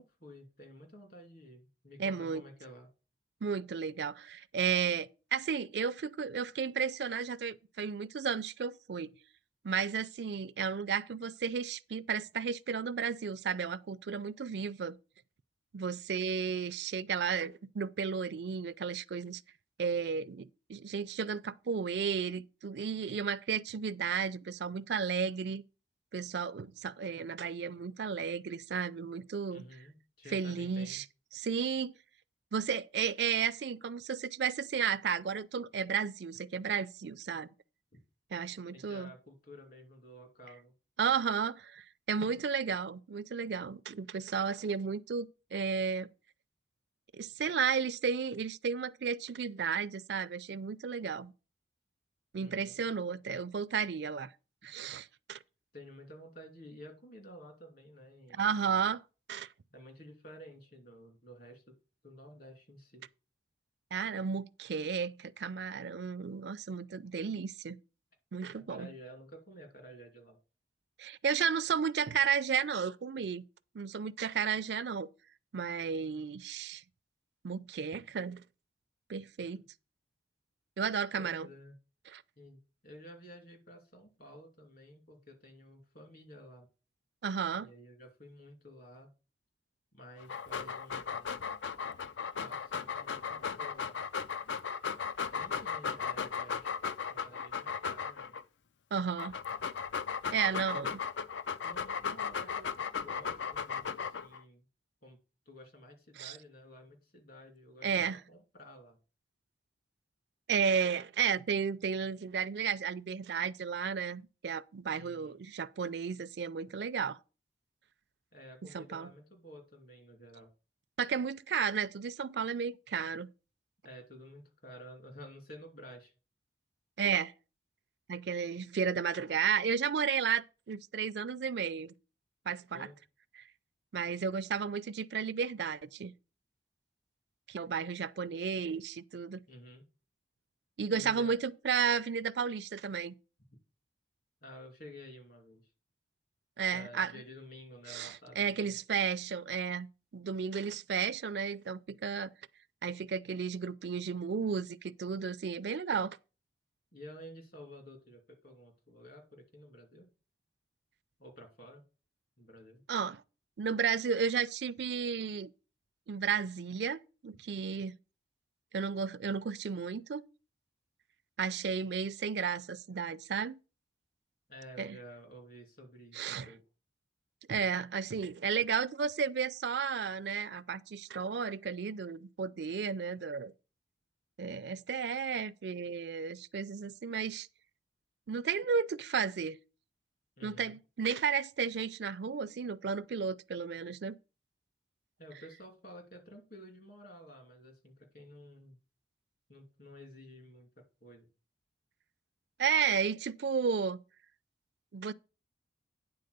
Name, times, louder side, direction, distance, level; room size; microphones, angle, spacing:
voice 1, 0.0-2.9 29.5-31.0 38.7-40.7 52.4-52.9 55.7-58.9 59.7-61.8 62.0-63.1 68.5-70.4 81.2-81.7 82.4-82.6 82.8-86.7 87.6-89.1 89.9-91.5 92.4-94.0 95.3-96.7 97.1-98.4 100.5-101.0 101.6-104.6 105.0-105.2 105.5-108.0 108.3-109.0 114.9-115.4 118.3-120.5 123.8-126.1 132.7-132.9 139.5-139.8 140.9-141.3 144.4-145.6 146.7-148.8 156.9-160.1 161.2-161.8 162.4-162.8 174.5-176.6 190.4-190.7 195.2-198.8 199.5-201.3, equal, 55° left, 2.7 m, -52 dB
voice 2, 2.0-2.4 3.4-9.1 9.6-15.0 15.7-19.4 19.8-25.6 26.1-29.6 30.3-31.0 31.3-31.9 32.5-37.5 38.3-39.1 41.0-46.1 47.1-51.3 52.3-54.3 54.6-55.4 58.3-59.0 59.3-59.5 63.9-67.8 68.3-68.9 71.0-73.4 73.7-75.1 75.5-76.8 77.4-78.4 79.1-79.6 80.8-81.5 82.1-82.2 87.2-87.7 98.9-99.3 100.3-101.0 106.2-106.4 107.8-108.2 110.5-117.2 118.7-119.1 121.0-123.3 127.0-127.3 128.1-131.9 132.5-132.9 133.4-133.5 133.9-136.1 137.5-139.4 140.8-143.1 146.6-147.1 147.9-149.9 150.1-152.3 152.8-156.2 162.9-163.2 163.6-165.5 166.1-167.9 168.7-170.2 171.4-173.6 174.8-175.0 176.1-176.5 177.5-183.5 184.4-187.5 188.3-189.6 190.4-194.2 202.6-204.0 204.9-205.1, right 6 dB, 65° right, 0.4 m, -33 dB
Dog, 90.2-98.4 99.0-104.4, left 6 dB, 85° left, 0.6 m, -36 dB
9.5 x 4.1 x 6.6 m
head